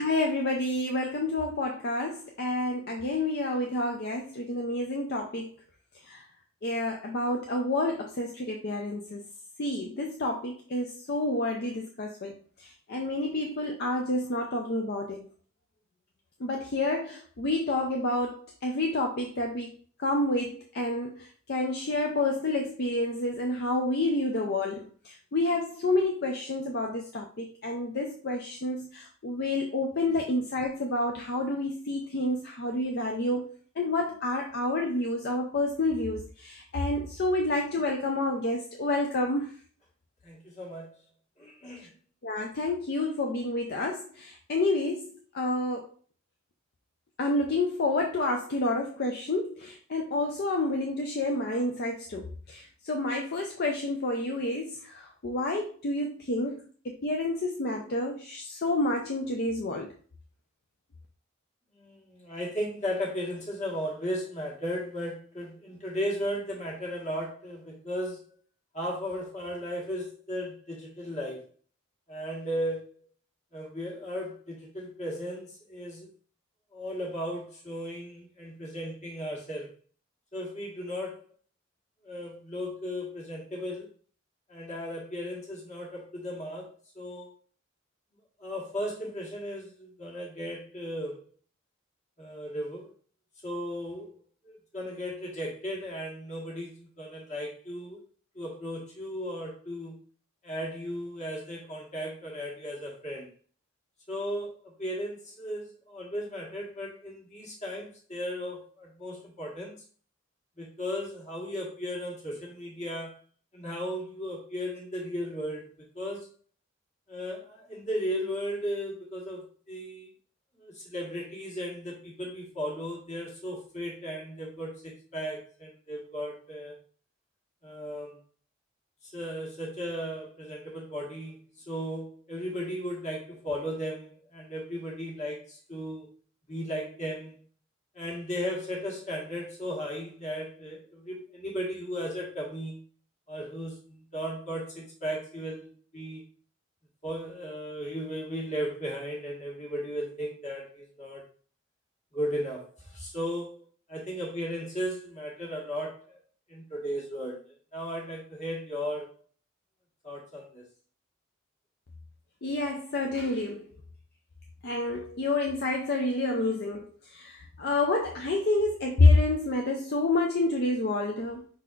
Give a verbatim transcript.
Hi, everybody. Welcome to our podcast. And again, we are with our guest with an amazing topic uh, about a world obsessed with appearances. See, this topic is so widely discussed with, and many people are just not talking about it. But here we talk about every topic that we come with and can share personal experiences and how we view the world. We have so many questions about this topic, and these questions will open the insights about how do we see things, how do we value, and what are our views, our personal views. And so we'd like to welcome our guest. Welcome. Thank you so much. Yeah, thank you for being with us. Anyways, uh, I'm looking forward to ask you a lot of questions, and also I'm willing to share my insights too. So my first question for you is, why do you think appearances matter so much in today's world? Mm, I think that appearances have always mattered, but to- in today's world they matter a lot uh, because half of our life is the digital life, and uh, uh, we, our digital presence is all about showing and presenting ourselves. So if we do not uh, look uh, presentable and our appearance is not up to the mark, so our first impression is gonna get. Uh, uh, revo- so it's gonna get rejected and nobody's gonna like you to approach you or to add you as their contact or add you as a friend. So appearances always mattered, but in these times they are of utmost importance because how you appear on social media and how you appear in the real world, because uh, in the real world, uh, because of the uh, celebrities and the people we follow, they are so fit and they've got six packs and they've got uh, um, su- such a presentable body. So everybody would like to follow them and everybody likes to be like them. And they have set a standard so high that uh, every, anybody who has a tummy or who's not got six packs, he will be for uh, he will be left behind, and everybody will think that he's not good enough. So I think appearances matter a lot in today's world. Now I'd like to hear your thoughts on this. Yes, certainly. And your insights are really amazing. Uh, what I think is appearance matters so much in today's world.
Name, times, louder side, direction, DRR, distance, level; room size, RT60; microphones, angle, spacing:
voice 1, 0.0-5.5 6.1-6.2 6.6-9.2 9.6-15.3 16.4-19.7 20.0-39.5 42.2-45.9 47.2-59.9 162.4-163.7 164.6-171.4, left 2 dB, 50° left, 2 dB, 0.5 m, -29 dB
voice 2, 40.2-40.9 41.4-41.9 61.7-68.2 68.7-71.5 72.1-73.1 73.5-76.1 76.7-79.7 80.3-81.2 82.0-83.9 84.5-87.3 88.4-91.2 92.2-92.9 93.4-94.1 94.4-98.0 98.3-100.0 100.4-103.3 104.1-109.7 110.6-113.2 113.5-115.6 115.9-116.3 117.1-120.1 120.6-126.8 127.6-128.2 129.0-136.1 136.5-137.4 137.9-142.8 143.3-146.2 147.0-151.2 152.1-156.2 156.5-159.1 160.0-160.6, equal, 35° left, -2 dB, 1.5 m, -36 dB
5.5 x 4.0 x 2.4 m, 0.41 s
head